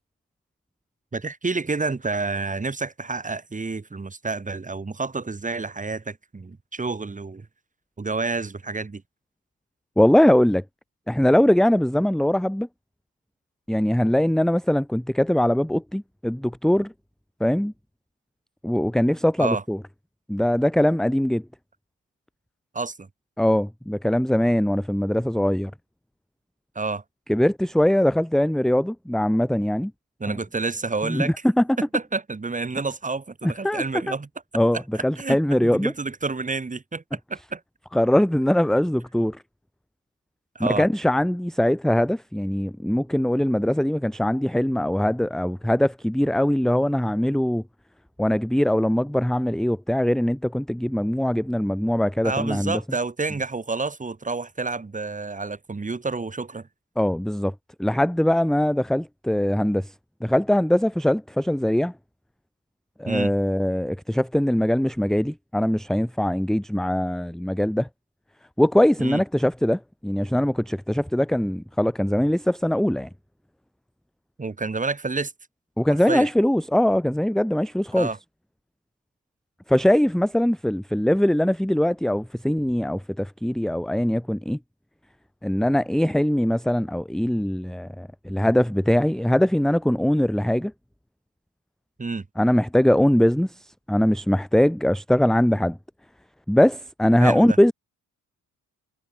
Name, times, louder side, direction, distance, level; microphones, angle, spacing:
voice 1, 1.1-7.5 8.0-9.0 19.4-19.6 22.7-23.1 26.8-27.0 30.2-31.3 31.8-34.3 34.9-35.4 35.6-37.6 40.6-40.9 52.2-56.7 63.1-63.3 69.0-69.2 74.4-75.3 76.1-76.3 77.9-78.2 92.0-92.3 97.2-97.6, right 3 dB, 20° right, 3.9 m, -29 dB
voice 2, 10.0-10.6 11.1-12.7 13.7-16.9 17.4-17.7 18.6-19.8 20.3-21.4 23.4-25.7 27.3-29.9 30.3-30.4 31.0-31.8 33.4-34.1 34.5-35.9 37.9-39.4 40.6-47.6 48.2-52.8 57.0-57.5 57.8-59.9 60.2-61.9 63.0-67.9 68.6-73.1 75.8-78.1 79.7-84.6 85.4-90.7 92.4-93.6 93.9-95.8 96.5-97.7, left 1 dB, ahead, 1.3 m, -21 dB
cardioid pair, 135°, 36 cm